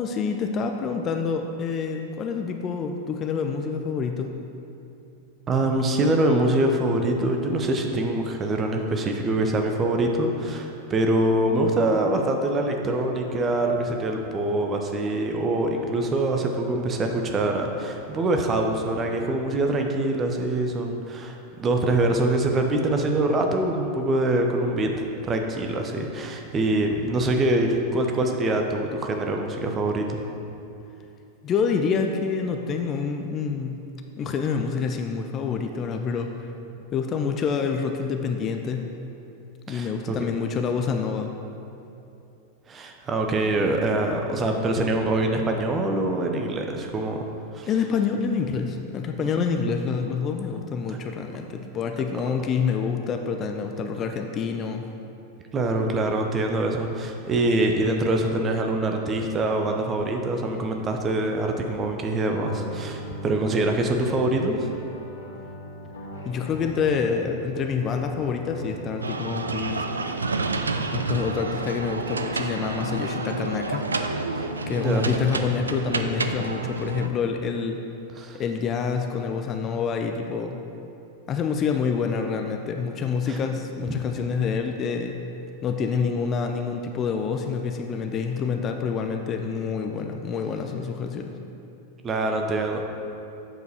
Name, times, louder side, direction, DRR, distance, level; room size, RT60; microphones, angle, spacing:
voice 1, 0.0-4.3 31.4-33.8 34.2-36.5 36.9-38.9 39.7-41.3 47.7-54.9 66.2-69.9 70.9-73.9 74.2-74.3 74.7-77.8 78.3-80.6 81.3-85.2 85.6-91.4, left 5 dB, 30° left, 4 dB, 0.5 m, -27 dB
voice 2, 5.5-30.2 39.7-40.2 42.7-47.2 47.5-47.7 50.9-51.0 55.5-64.7 74.3-74.5 74.7-75.1 78.2-78.4 83.3-83.4 83.9-84.0 92.0-92.8, right 2 dB, 25° right, 3 dB, 0.7 m, -24 dB
sound 1, 62.3-70.3, left 1 dB, 70° left, 1.1 m, -40 dB
sound 2, 69.0-77.1, right 3 dB, 75° right, 0.4 m, -29 dB
7.8 x 4.7 x 4.8 m, 2.7 s
figure-of-eight pair, 90°, 0 cm